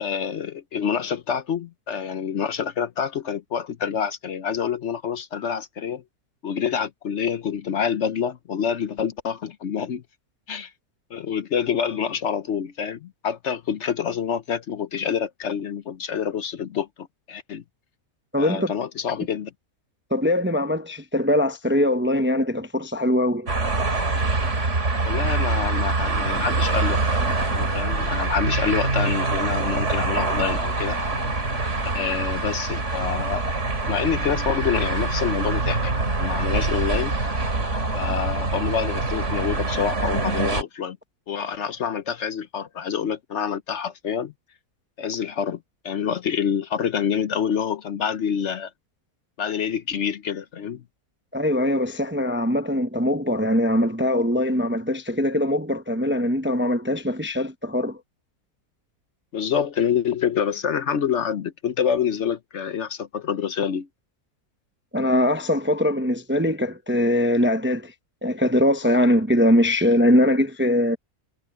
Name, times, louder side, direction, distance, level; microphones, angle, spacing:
voice 1, 0.0-6.0 6.4-10.0 10.5-10.7 11.1-17.6 18.4-19.5 25.0-27.2 27.5-31.0 31.9-33.5 33.8-37.1 37.9-41.0 41.3-44.3 45.0-48.7 49.4-50.8 59.3-63.9, left 7 dB, 60° left, 1.0 m, -27 dB
voice 2, 18.3-18.7 20.1-23.5 51.3-58.0 64.9-67.9 68.2-71.0, left 1 dB, 10° right, 0.6 m, -22 dB
sound 1, 23.5-40.6, right 3 dB, 55° right, 2.9 m, -24 dB
omnidirectional pair, 1.5 m